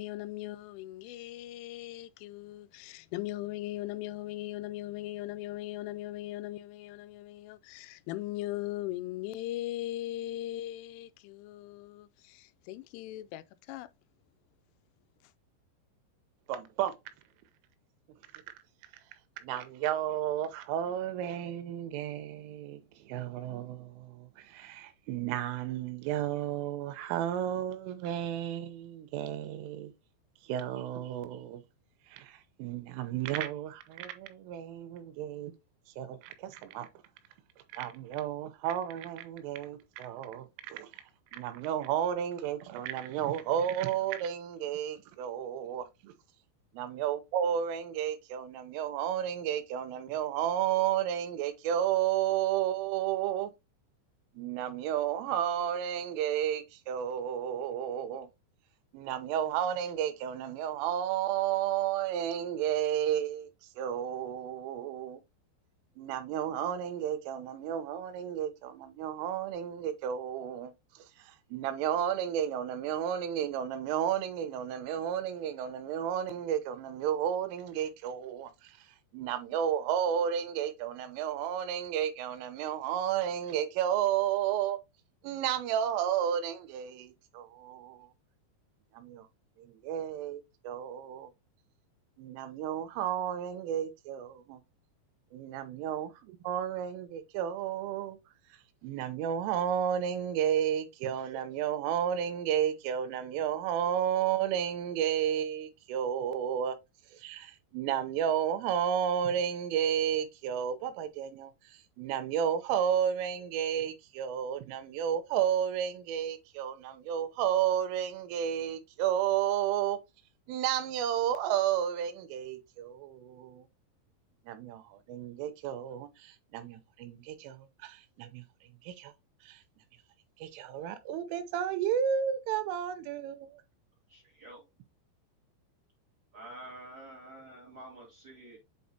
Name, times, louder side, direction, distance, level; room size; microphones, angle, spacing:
voice 1, 0.0-13.9, left 15 dB, 90° left, 3.1 m, -39 dB
voice 2, 16.5-17.0 19.4-29.9 30.5-31.6 32.1-35.5 36.0-36.9 37.7-40.9 41.3-46.1 46.8-53.5 54.4-58.3 58.9-63.5 63.8-65.2 66.0-70.7 71.2-78.5 79.1-84.8 85.2-88.1 89.0-89.3 89.6-91.3 92.2-94.6 95.3-98.2 98.8-106.8 107.1-111.5 112.0-120.0 120.5-123.7 124.5-128.4 128.9-129.1 129.4-129.6 130.4-133.6, right 9 dB, 85° right, 3.4 m, -32 dB
voice 3, 134.1-134.6 136.3-138.6, right 1 dB, 30° right, 2.0 m, -48 dB
8.4 x 4.2 x 2.7 m
omnidirectional pair, 5.6 m